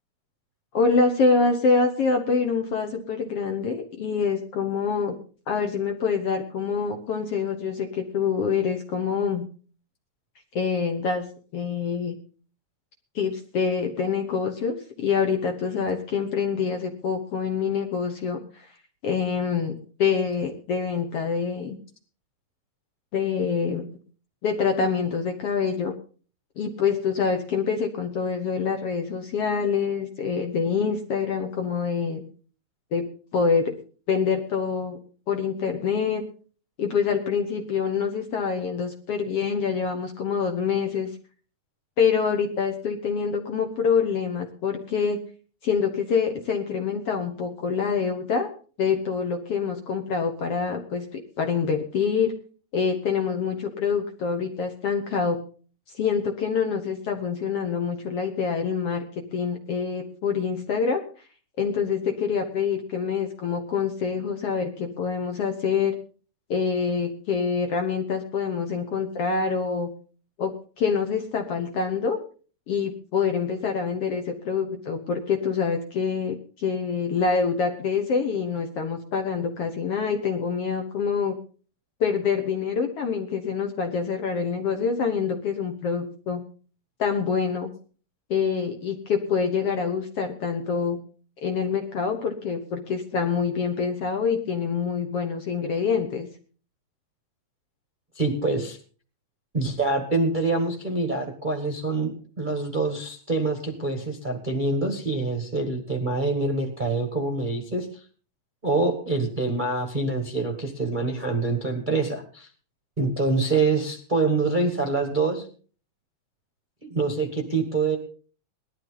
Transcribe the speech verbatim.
Hola, Sebas, Sebas, te iba a pedir un favor súper grande y es como, a ver si me puedes dar como consejos. Yo sé que tú eres como, eh, das eh, tips de, de negocios y ahorita tú sabes que emprendí hace poco en mi negocio em, de, de venta de, de, de tratamientos de cabello. Y pues tú sabes que empecé con todo eso de las redes sociales, eh, de Instagram, como de de poder vender todo por internet. Y pues al principio nos estaba yendo súper bien, ya llevamos como dos meses, pero ahorita estoy teniendo como problemas porque siento que se, se ha incrementado un poco la deuda de todo lo que hemos comprado para, pues, pi- para invertir. Eh, tenemos mucho producto ahorita estancado. Siento que no nos está funcionando mucho la idea del marketing eh, por Instagram. Entonces te quería pedir que me des como consejos, a ver qué podemos hacer, eh, qué herramientas podemos encontrar o o qué nos está faltando y poder empezar a vender ese producto, porque tú sabes que, que la deuda crece y no estamos pagando casi nada y tengo miedo como perder dinero y también que se nos vaya a cerrar el negocio sabiendo que es un producto tan bueno eh, y que puede llegar a gustar tanto en el mercado porque, porque está muy bien pensado y tiene muy buenos ingredientes. Sí, pues ya tendríamos que mirar cuáles son los dos temas que puedes estar teniendo, si es el tema de el mercadeo, como me dices, o el tema financiero que estés manejando en tu empresa. Entonces, podemos revisar las dos. No sé qué tipo de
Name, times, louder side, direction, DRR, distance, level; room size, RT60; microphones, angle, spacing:
voice 1, 0.7-5.2 5.5-9.5 10.6-11.3 11.5-12.2 13.2-18.7 19.0-19.7 20.0-21.8 23.1-23.9 24.4-25.9 26.6-32.2 32.9-33.1 33.3-33.7 34.1-35.0 35.3-36.2 36.8-41.1 42.0-45.2 45.6-48.5 48.8-52.3 52.7-55.4 55.9-61.0 61.6-65.9 66.5-69.9 70.4-72.2 72.7-81.4 82.0-86.4 87.0-87.7 88.3-91.0 91.4-96.3, left 5 dB, 55° left, 5 dB, 1.8 m, -26 dB
voice 2, 98.1-98.8 99.5-107.9 108.6-112.5 113.0-115.4 116.9-118.0, right 3 dB, 25° right, 3 dB, 1.2 m, -25 dB
18.5 x 12.0 x 3.9 m, 0.40 s
omnidirectional pair, 3.8 m